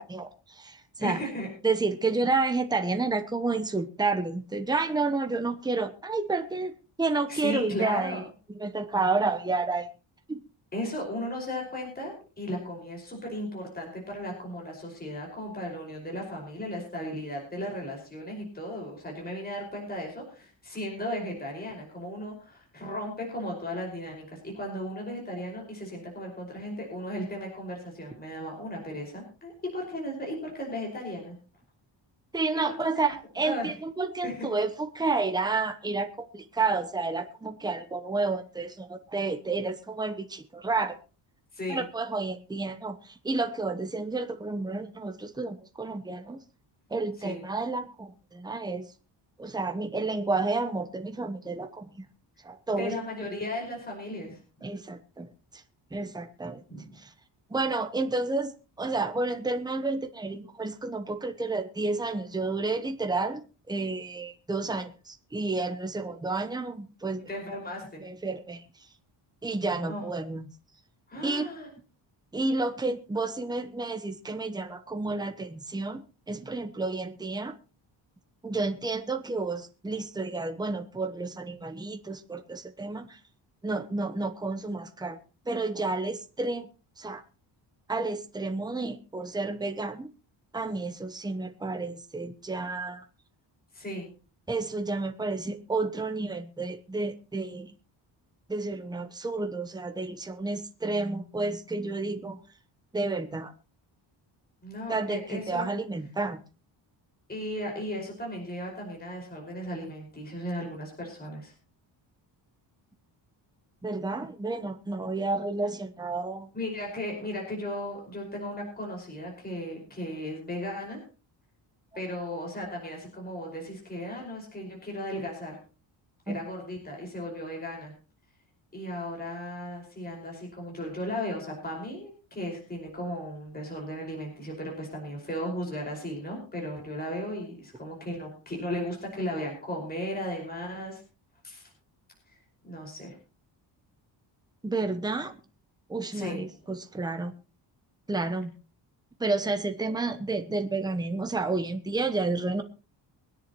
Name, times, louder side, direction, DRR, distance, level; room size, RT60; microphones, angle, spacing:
voice 1, 0.0-1.2 1.6-6.7 7.0-8.2 8.5-9.9 10.3-10.4 32.3-41.0 41.7-46.4 46.9-48.9 49.4-52.1 52.4-53.0 54.6-55.3 55.5-55.6 55.9-56.6 57.0-57.1 57.5-63.4 63.7-67.2 68.0-68.6 69.4-70.5 71.2-71.5 72.3-77.5 78.4-83.2 83.6-85.2 85.5-86.7 87.0-87.2 87.9-90.1 90.5-93.0 94.5-97.7 98.5-102.4 102.9-103.5 104.9-106.4 113.8-116.5 126.3-126.4 144.6-145.4 145.9-147.3 148.1-148.5 149.2-152.6, right 3 dB, 10° right, 7 dB, 1.0 m, -30 dB
voice 2, 1.0-1.5 7.3-8.2 10.7-31.4 32.5-32.8 33.4-33.7 34.2-34.5 41.5-41.8 47.2-47.4 52.8-54.7 56.7-57.0 67.3-68.0 69.7-70.0 71.1-71.7 93.7-94.1 104.6-105.7 107.3-111.5 116.5-121.0 122.0-125.6 126.3-127.9 128.7-141.0 141.4-141.7 142.3-142.4 142.6-143.2 146.1-146.5, left 1 dB, 20° left, 0 dB, 5.4 m, -36 dB
23.5 x 10.5 x 3.1 m, 0.34 s
wide cardioid pair, 155°, 45 cm